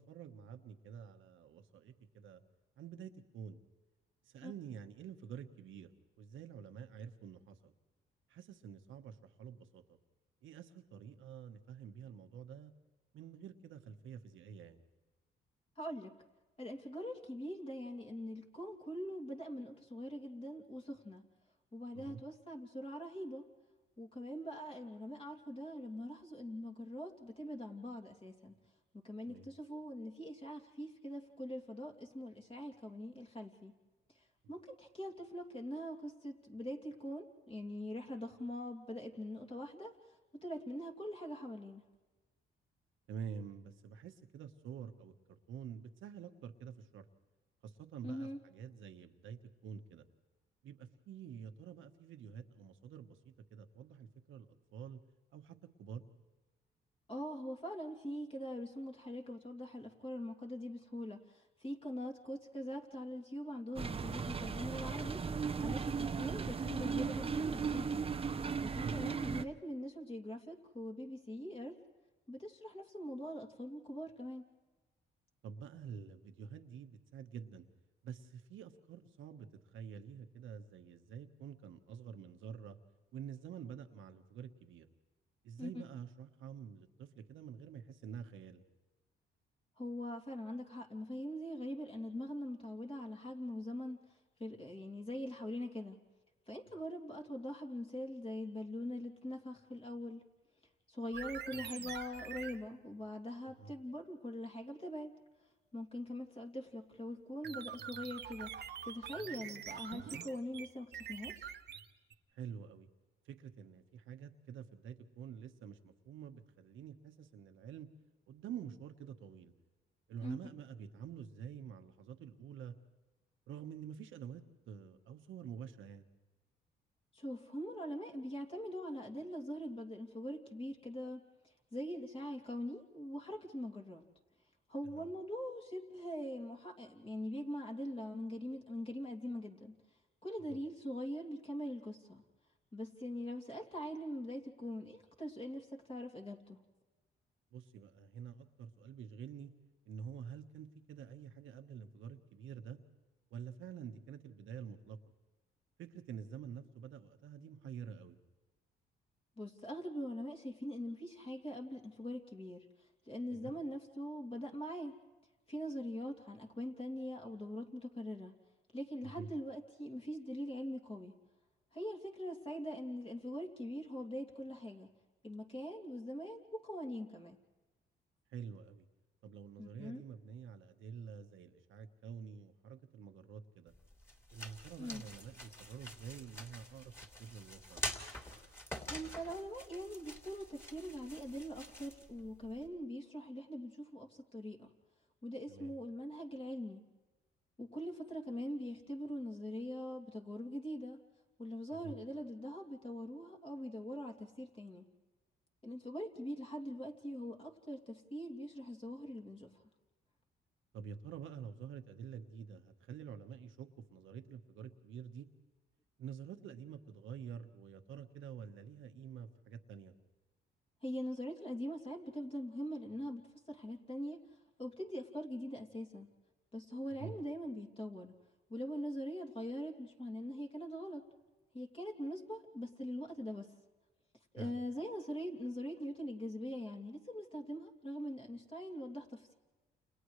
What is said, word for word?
باتفرّج مع ابني كده على وثائقي كده عن بداية الكون، سألني يعني إيه الانفجار الكبير وإزاي العلماء عرفوا إنه حصل؟ حاسس إني صعب أشرحها له ببساطة، إيه أسهل طريقة نفهم بيها الموضوع ده من غير كده خلفية فيزيائية يعني؟ هاقول لك، الانفجار الكبير ده يعني إن الكون كله بدأ من نقطة صغيرة جدًا وسخنة، وبعدها اهم. اتوسع بسرعة رهيبة، وكمان بقى العلماء عرفوا ده لما لاحظوا إن المجرات بتبعد عن بعض أساسًا، وكمان تمام. اكتشفوا إن في إشعاع خفيف كده في كل الفضاء اسمه الإشعاع الكوني الخلفي. ممكن تحكيها لطفلك كأنها قصة بداية الكون، يعني رحلة ضخمة بدأت من نقطة واحدة وطلعت منها كل حاجة حوالينا. تمام، بس باحس كده الصور أو الكرتون بتسهّل أكتر كده في الشرح، خاصةً بقى في اهم. حاجات زي بداية الكون كده، بيبقى في يا ترى بقى في فيديوهات أو مصادر بسيطة كده توضّح الفكرة للأطفال أو حتى الكبار؟ آه، هو فعلًا في كده رسوم متحركة بتوضح الأفكار المعقدة دي بسهولة، في قناة كوتس كازاكت على اليوتيوب عندهم فيديوهات مترجمة بالعربي عن رحلة الكون بشكل كده بسيط وخفيف، وفي كمان فيديوهات من ناشونال جيوغرافيك وبي بي سي إيرث بتشرح نفس الموضوع للأطفال والكبار كمان. طب بقى الفيديوهات دي بتساعد جدًا، بس في أفكار صعب تتخيليها كده زي إزاي الكون كان أصغر من ذرة وإن الزمن بدأ مع الانفجار الكبير، إزاي اهم. بقى أشرحها م للطفل كده من غير ما يحس إنها خيال؟ هو فعلًا عندك حق، المفاهيم دي غريبة لإن دماغنا متعودة على حجم وزمن غير يعني زي اللي حوالينا كده، فأنت جرّب بقى توضحها بمثال زي البالونة اللي بتتنفخ في الأول صغيرة وكل حاجة قريبة، وبعدها أها. بتكبر وكل حاجة بتبعد. ممكن كمان تسأل طفلك لو الكون بدأ صغير كده، تتخيل بقى هل في قوانين لسه ما اكتشفناهاش؟ حلو أوي، فكرة إن في حاجات كده في بداية الكون لسه مش مفهومة بتخلّيني حاسس إن العلم قدامه مشوار كده طويل، العلماء اهم. بقى بيتعاملوا إزاي مع اللحظات الأولى رغم إن ما فيش أدوات آه، أو صور مباشرة يعني؟ شوف هم العلماء بيعتمدوا على أدلة ظهرت بعد الانفجار الكبير كده زي الإشعاع الكوني وحركة المجرات. هو أها. الموضوع شبه محقق يعني بيجمع أدلة من جريمة من جريمة قديمة جدا، كل اهم. دليل صغير بيكمل القصة. بس يعني لو سألت عالم من بداية الكون ايه أكتر سؤال نفسك تعرف إجابته؟ بُصّي بقى، هنا أكتر سؤال بيشغلني إن هو هل كان في كده أي حاجة قبل الانفجار الكبير ده والّا فعلًا دي كانت البداية المطلقة؟ فكرة إن الزمن نفسه بدأ وقتها دي محيرة أوي. بُص، أغلب العلماء شايفين إن ما فيش حاجة قبل الانفجار الكبير، لأن أيوه. الزمن نفسه بدأ معاه. في نظريات عن أكوان تانية أو دورات متكررة، لكن لحد اهم. دلوقتي ما فيش دليل علمي قوي. هي الفكرة السائدة إن الانفجار الكبير هو بداية كل حاجة، المكان والزمان وقوانين كمان. حلو أوي. طب لو النظرية دي اهم. مبنية على أدلة زي الإشعاع الكوني وحركة المجرات كده، يا ترى بقى إمم. العلماء بيقرروا إزاي إنها أقرب تفسير للواقع؟ هم العلماء يعني بيختاروا التفسير اللي عليه أدلة أكتر، وكمان بيشرح اللي إحنا بنشوفه بأبسط طريقة، وده تمام. اسمه المنهج العلمي. وكل فترة كمان بيختبروا النظرية بتجارب جديدة، ولو ظهرت اهم. أدلة ضدها بيطوروها أو بيدوروا على تفسير تاني. الانفجار الكبير لحد دلوقتي هو أكتر تفسير بيشرح الظواهر اللي بنشوفها. طب يا ترى بقى لو ظهرت أدلة جديدة هتخلي العلماء يشكوا في نظرية الانفجار الكبير دي؟ النظريات القديمة بتتغير ويا ترى كده والّا ليها قيمة في حاجات تانية؟ هي النظريات القديمة ساعات بتفضل مهمة لأنها بتفسر حاجات تانية أو بتدي أفكار جديدة أساسا، بس هو اهم. العلم دايما بيتطور، ولو النظرية اتغيرت مش معناه إن هي كانت غلط، هي كانت مناسبة بس للوقت ده بس. فعلًا. آآ زي نظرية نظرية نيوتن للجاذبية يعني لسه بنستخدمها رغم إن أينشتاين وضّح تفاصيل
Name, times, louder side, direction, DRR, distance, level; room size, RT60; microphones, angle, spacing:
voice 1, 0.0-2.4 2.8-3.6 4.3-5.9 6.2-7.7 8.3-10.0 10.4-12.7 13.1-14.8 21.9-22.2 29.3-29.5 43.1-47.0 47.6-50.0 50.6-54.5 54.7-55.0 55.3-56.0 68.8-69.2 75.4-77.6 78.0-82.8 83.1-84.9 85.4-88.6 103.5-103.7 112.3-112.9 113.2-117.9 118.3-119.5 120.1-122.7 123.5-126.1 134.8-135.1 140.5-140.6 147.5-149.5 149.8-152.8 153.3-155.0 155.8-158.2 163.3-163.5 169.0-169.3 178.3-178.9 179.2-183.7 184.3-186.9 187.2-187.8 195.5-195.7 201.7-201.9 210.7-215.3 216.0-219.9 227.0-227.1 234.4-234.6, right 7 dB, 80° right, 7 dB, 1.4 m, -48 dB
voice 2, 15.8-16.1 16.6-21.2 21.7-23.4 24.0-28.5 29.0-33.7 34.1-39.9 40.4-41.8 48.0-48.4 57.1-65.2 65.6-68.1 68.6-71.7 72.3-74.4 85.6-85.8 89.8-94.0 94.4-96.0 96.5-100.2 100.9-105.1 105.7-108.5 108.8-111.5 120.2-120.4 127.1-134.0 134.7-139.7 140.2-142.2 142.7-146.6 159.4-162.7 163.1-164.9 165.5-168.3 168.7-171.1 171.7-174.9 175.2-177.4 179.6-180.0 184.8-185.0 188.9-194.7 195.2-196.8 197.6-201.0 201.4-204.9 205.6-209.5 220.8-224.2 224.6-226.1 226.5-228.1 228.5-231.0 231.5-233.5 234.3-239.3, equal, 30° left, 1 dB, 2.9 m, -43 dB
Shroud-wind-wistles, 63.8-69.4, right 5 dB, 30° right, 0.8 m, -37 dB
sound 1, 101.1-102.6 107.4-112.1, right 8 dB, 55° right, 1.2 m, -45 dB
sound 2, 183.7-192.7, equal, 10° left, 3.3 m, -47 dB
29.5 x 29.5 x 3.3 m, 1.2 s
cardioid pair, 90°, 20 cm